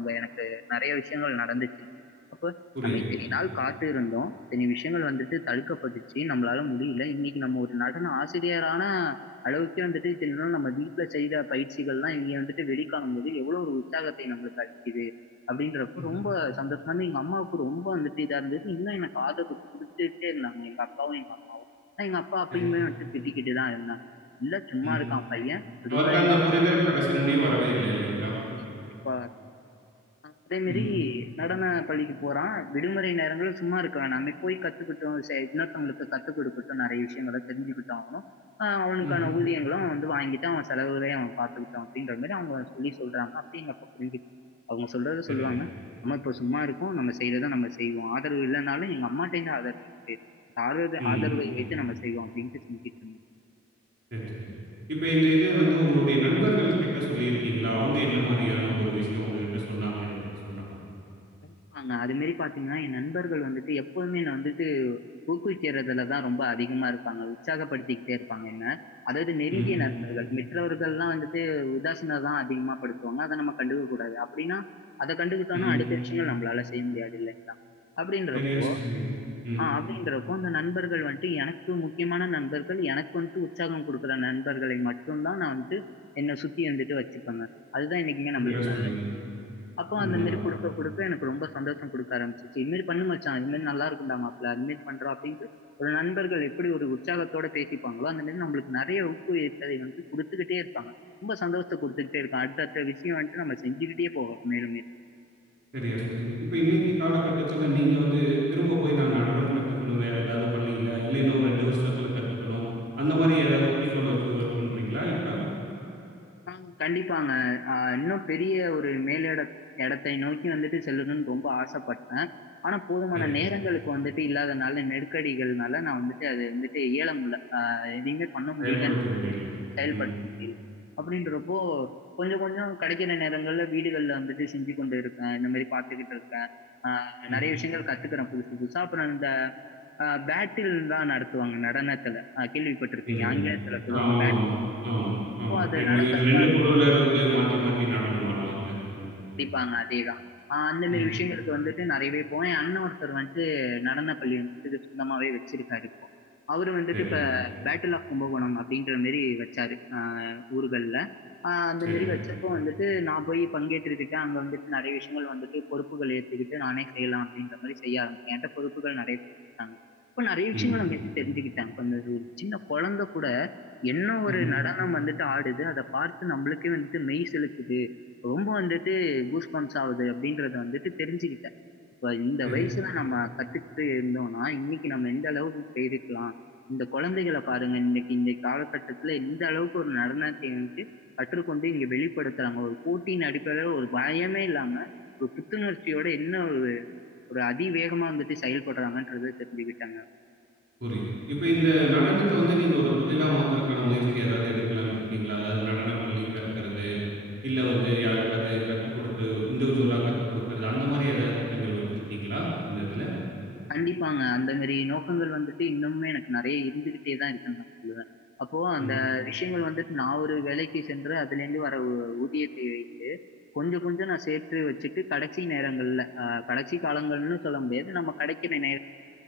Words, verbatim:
எனக்கு நிறைய விஷயங்கள் நடந்துச்சு. அப்போ நம்ம புரியுது. இத்தனை நாள் காத்து இருந்தோம், இத்தனை விஷயங்கள் வந்துட்டு தடுக்கப்பட்டுச்சு, நம்மளால முடியல. இன்னைக்கு நம்ம ஒரு நடன ஆசிரியரான அளவுக்கே வந்துட்டு இத்தனை நாள் நம்ம வீட்ல செய்த பயிற்சிகள்லாம் இங்க வந்துட்டு வெளிக்காணும்போது எவ்வளோ ஒரு உற்சாகத்தை நம்மளுக்கு அளிக்குது அப்படின்றப்போ ரொம்ப சந்தோஷமா இருந்து எங்க அம்மாவுக்கு ரொம்ப வந்துட்டு இதா இருந்தது. இன்னும் எனக்கு ஆதரவு கொடுத்துட்டே இருந்தாங்க எங்க அப்பாவும் எங்க அம்மாவும். ஆனா எங்க அப்பா அப்பயுமே வந்துட்டு திட்டிக்கிட்டு தான் இருந்தாங்க. இல்ல சும்மா ம். இருக்கான் பையன், அவருக்கு அந்த விடுவாரு. புரிதல் கடைசி முடியும் வரவே இல்லை இல்லைங்களா? இப்ப அதே மாரி ம். நடன பள்ளிக்கு போறான். விடுமுறை நேரங்கள்ல சும்மா இருக்க வேணாம். நம்ம போய் கத்துக்கிட்டோம். சே இன்னொருத்தவங்களுக்கு கத்துக் கொடுக்கட்டும். நெறைய விஷயங்கள தெரிஞ்சுக்கிட்டோம் அவனும். அ அவனுக்கான ம்ஹ்ம். ஊதியங்களும் அவன் வந்து வாங்கிட்டு அவன் செலவுகளையும் அவன் பார்த்துக்கிட்டான் அப்படின்ற மாரி அவங்க சொல்லி சொல்றாங்க. அப்படி எங்க அப்பா புரிஞ்சுக்கிட்டாங்க. அவங்க சொல்றத சொல்லுவாங்க. சரிங்க. நம்ம இப்போ சும்மா இருக்கோம். நம்ம செய்றத நம்ம செய்வோம். ஆதரவு இல்லனாலும் எங்க அம்மாட்டேருந்து ஆதரவு இருக்கு. ஆதரவு ஆதரவை ம். வைத்து நம்ம செய்வோம் அப்படின்ட்டு செஞ்சுட்டு இருந்தோம். சரி, சரி. இப்ப இந்த இத வந்து உங்களுடைய நண்பர்கள் கிட்ட சொல்லியிருக்கீங்களா? அவங்க என்ன மாரியான ஒரு விஷயம் உங்ககிட்ட சொன்னாங்க? இத பத்தி சொன்னாங்க. ஆமாங்க. அது மாரி பார்த்தீங்கன்னா, என் நண்பர்கள் வந்துட்டு எப்போதுமே என்ன வந்துட்டு ஊக்குவிக்கிறதுல தான் ரொம்ப அதிகமா இருப்பாங்க. உற்சாகப்படுத்திக்கிட்டே இருப்பாங்க என்ன. அதாவது நெருங்கிய ம்ஹ்ம். நண்பர்கள். மற்றவர்கள்லாம் வந்துட்டு உதாசீனம் தான் அதிகமா படுத்துவாங்க. அத நம்ம கண்டுக்க கூடாது. அப்படின்னா, அத கண்டுக்கிட்டோம்னா அடுத்த ம். விஷயங்கள் நம்மளால செய்ய முடியாது இல்லைங்களா? சரியா அப்படின்றப்போ சொன்னீங்க. ஆ ம். அப்படின்றப்போ அந்த நண்பர்கள் வந்துட்டு எனக்கு முக்கியமான நண்பர்கள், எனக்கு வந்துட்டு உற்சாகம் குடுக்குற நண்பர்களை மட்டும் தான் நான் வந்துட்டு என்ன சுத்தி வந்துட்டு வச்சுப்பேங்க. அதுதான் என்னைக்குமே சரியா நம்மளுக்கு நல்லது. சொன்னீங்க. அப்போ அந்த மாரி ம். குடுக்க, குடுக்க எனக்கு ரொம்ப சந்தோஷம் குடுக்க ஆரம்பிச்சுச்சு. "இது மாரி பண்ணு மச்சான். இது மாரி நல்லா இருக்கும்டா மாப்ள. அது மாரி பண்றா" அப்படின்ட்டு ஒரு நண்பர்கள் எப்படி ஒரு உற்சாகத்தோட பேசிப்பாங்களோ, அந்த மாரி நம்மளுக்கு நெறைய ஊக்குவித்தலை வந்து குடுத்துக்கிட்டே இருப்பாங்க. ரொம்ப சந்தோஷத்த குடுத்துக்கிட்டே இருக்காங்க. அடுத்தடுத்த விஷயம் வந்துட்டு நம்ம செஞ்சுக்கிட்டே போகலாம் மேலும் மேலும். சரியா சொன்னீங்க. இப்ப இன்னைக்கு காலகட்டத்தில நீங்க வந்து திரும்ப போய் நான் நடனம் கத்துக்கணும் வேற ஏதாவது பள்ளியில, இல்ல இன்னும் ரெண்டு வருஷத்துல கத்துக்கணும். அந்த மாரி ஏதாவது குறிக்கோள் வச்சு ஒர்க் பண்றீங்களா இப்ப? ஆ கண்டிப்பாங்க. அ இன்னும் பெரிய ஒரு மேலிட இடத்தை நோக்கி வந்துட்டு செல்லணும்னு ரொம்ப ஆசைப்பட்டேன். ஆனா போதுமான சரி. நேரங்களுக்கு வந்துட்டு இல்லாதனால, நெருக்கடிகள்னால நான் வந்துட்டு அது வந்துட்டு இயல முடில. அ எதையுமே பண்ண முடியல. செயல்படுத்த முடியல. ம். செயல்படுத்த முடியல. அப்படின்றப்போ, கொஞ்சம் கொஞ்சம் கிடைக்கிற நேரங்கள்ல வீடுகள்ல வந்துட்டு செஞ்சு கொண்டு இருக்கேன். இந்த மாரி பார்த்துக்கிட்டு இருக்கேன். ஆ நெறைய ம். விஷயங்கள் கத்துக்கிறேன் புதுசு புதுசா. அப்புறம் இந்த அ பேட்டில்லாம் நடத்துவாங்க நடனத்துல. அ கேள்விப்பட்டிருப்பீங்க. ம். ஆங்கிலத்துல சொல்லுவாங்க ஆமா, பேட்டில். ஆமா, ஆமா, அப்போ ஆமா. அது ரெண்டு ரெண்டு நடத்தப்ப குழுல இருந்து மாத்தி மாத்தி நடனம் ஆடுவாங்க. ம். கண்டிப்பாங்க. அதேதான். ஆ அந்த மாரி ம். விஷயங்களுக்கு வந்துட்டு நெறையவே போவேன். என் அண்ணன் ஒருத்தர் வந்துட்டு நடன பள்ளி வந்துட்டு சொந்தமாவே வச்சிருக்காரு இப்போ. அவரு வந்துட்டு இப்ப சரி, பேட்டில் ஆஃப் கும்பகோணம் அப்படின்ற மாரி வச்சாரு. அ ஊர்கள்ல. ஆ அந்த மாரி சரி. வச்சப்போ வந்துட்டு நான் போய் பங்கேற்றுக்கிட்டேன். அங்க வந்துட்டு நெறைய விஷயங்கள் வந்துட்டு பொறுப்புகள் ஏத்துக்கிட்டு நானே செய்யலாம் அப்படின்ற மாரி செய்ய ஆரம்பிச்சேன். என்ட்ட பொறுப்புகள் நெறைய குடுத்தாங்க. அப்ப நெறைய விஷயங்கள் ம். அங்கருந்து தெரிஞ்சுக்கிட்டேன். அப்ப அந்த ஒரு சின்ன குழந்தை கூட என்ன ஒரு ம்ஹ்ம். நடனம் வந்துட்டு ஆடுது. அத பார்த்து நம்மளுக்கே வந்துட்டு மெய் சிலுக்குது. ரொம்ப வந்துட்டு கூஸ் பம்ப்ஸ் ஆவுது அப்படின்றத வந்துட்டு தெரிஞ்சுக்கிட்டேன். இப்ப இந்த சரி. வயசுல நம்ம கத்துக்கிட்டு இருந்தோம்னா, இன்னைக்கு நம்ம எந்த அளவுக்கு போயிருக்கலாம். இந்த குழந்தைகள பாருங்க. இன்னைக்கு இந்த காலகட்டத்துல எந்த அளவுக்கு ஒரு நடனத்தை வந்துட்டு கற்றுக்கொண்டு இங்க வெளிப்படுத்துறாங்க. ஒரு போட்டியின் அடிப்படையில ஒரு பயமே இல்லாம, ஒரு புத்துணர்ச்சியோட என்ன ஒரு ஒரு அதிவேகமா வந்துட்டு செயல்படுறாங்கன்றத தெரிஞ்சுக்கிட்டேங்க. புரியுது. இப்ப இந்த நடனத்த வந்து நீங்க ஒரு தொழிலா மாத்துறதுக்கான முயற்சி ஏதாவது எடுக்கலான்னு இருக்கீங்களா? அதாவது நடனப் பள்ளி திறக்கிறது, இல்ல வந்து யாருக்காவது கத்துக் குடுத்து இண்டிவிஜுவலா கத்துக் குடுக்கறது, அந்த மாரி ஏதாவது திட்டங்கள் வச்சிருக்கீங்களா? இந்த இதுல? கண்டிப்பாங்க. அந்த மாரி நோக்கங்கள் வந்துட்டு இன்னமுமே எனக்கு நெறைய இருந்துகிட்டே தான் இருக்குன்னு நான் சொல்லுவேன். அப்போ அந்த ம். விஷயங்கள் வந்துட்டு நான் ஒரு வேலைக்கு சென்று அதிலேருந்து வர ஊ ஊதியத்தை வைத்து, கொஞ்சம் கொஞ்சம் நான் சேர்த்து வச்சுட்டு கடைசி நேரங்கள்ல, அ கடைசி காலங்கள்னு சொல்ல முடியாது. நம்ம கிடைக்கிற நேரம்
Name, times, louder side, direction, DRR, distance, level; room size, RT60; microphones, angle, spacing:
voice 1, 0.0-1.7 2.4-2.6 2.8-15.1 15.5-21.6 22.0-24.0 24.4-26.3 28.5-29.3 30.2-38.2 38.6-44.2 44.7-45.7 46.0-50.2 50.6-53.2 61.4-68.8 69.1-74.6 75.0-77.5 78.0-78.8 79.6-85.8 86.2-87.5 87.7-88.9 89.8-95.4 95.8-100.9 101.2-104.8 116.5-119.5 119.8-122.3 122.6-129.0 129.8-130.1 130.4-130.5 131.0-136.5 136.8-139.5 140.0-144.3 145.5-146.5 149.4-150.2 150.5-155.9 156.5-161.1 161.4-169.2 169.6-169.8 170.2-173.5 173.8-177.9 178.2-181.4 182.0-186.3 186.7-190.9 191.2-194.9 195.2-196.9 197.3-200.0 213.7-218.0 218.4-223.2 223.5-228.8, left 4 dB, 55° left, 15 dB, 0.5 m, -30 dB
voice 2, 25.9-28.3 30.6-30.9 39.0-39.2 45.3-45.5 51.0-51.3 54.1-54.5 54.9-60.2 60.5-60.6 69.5-69.7 75.5-75.8 78.3-79.1 79.4-79.6 88.3-89.0 90.0-90.4 105.7-112.6 113.0-115.4 123.1-123.4 128.6-129.4 129.9-130.1 137.3-137.4 143.1-143.4 143.9-144.6 144.8-149.3 150.9-151.1 156.9-157.1 161.8-162.2 170.5-170.8 174.2-174.4 182.4-182.6 200.8-207.0 207.4-213.1 218.8-219.0, equal, 55° right, -6 dB, 5.0 m, -26 dB
23.5 x 15.0 x 8.8 m, 2.8 s
head